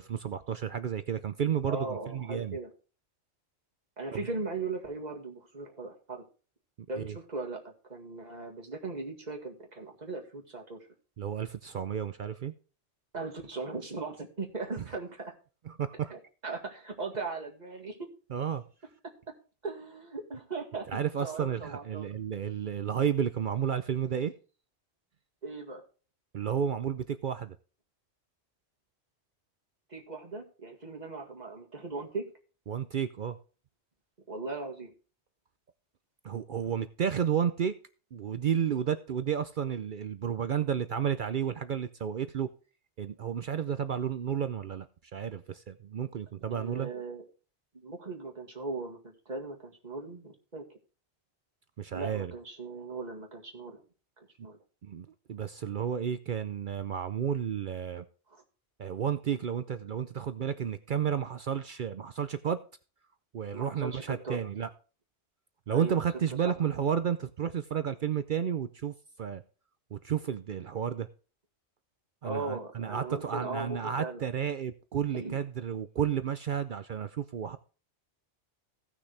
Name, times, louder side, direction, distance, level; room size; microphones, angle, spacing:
voice 1, 0.0-2.6 4.1-4.3 7.0-7.2 11.2-12.5 15.7-16.1 18.3-18.6 20.9-24.3 26.3-27.5 32.7-33.4 36.2-37.8 38.1-42.5 43.0-44.9 45.1-46.9 51.8-52.3 54.4-54.5 54.8-58.0 58.8-62.6 63.3-64.7 65.7-69.4 69.9-71.1 72.2-77.6, right 8 dB, 55° right, 0.6 m, -32 dB
voice 2, 1.7-2.7 4.0-6.2 6.9-10.8 13.1-15.4 15.9-18.1 19.6-22.1 25.4-25.8 29.9-32.3 34.3-34.9 46.5-47.2 47.7-50.6 51.9-53.8 54.2-54.6 58.3-58.4 63.5-64.4 65.7-66.5 72.2-74.2 75.1-75.4, right 3 dB, 40° right, 2.1 m, -38 dB
16.5 x 6.1 x 3.3 m
omnidirectional pair, 1.2 m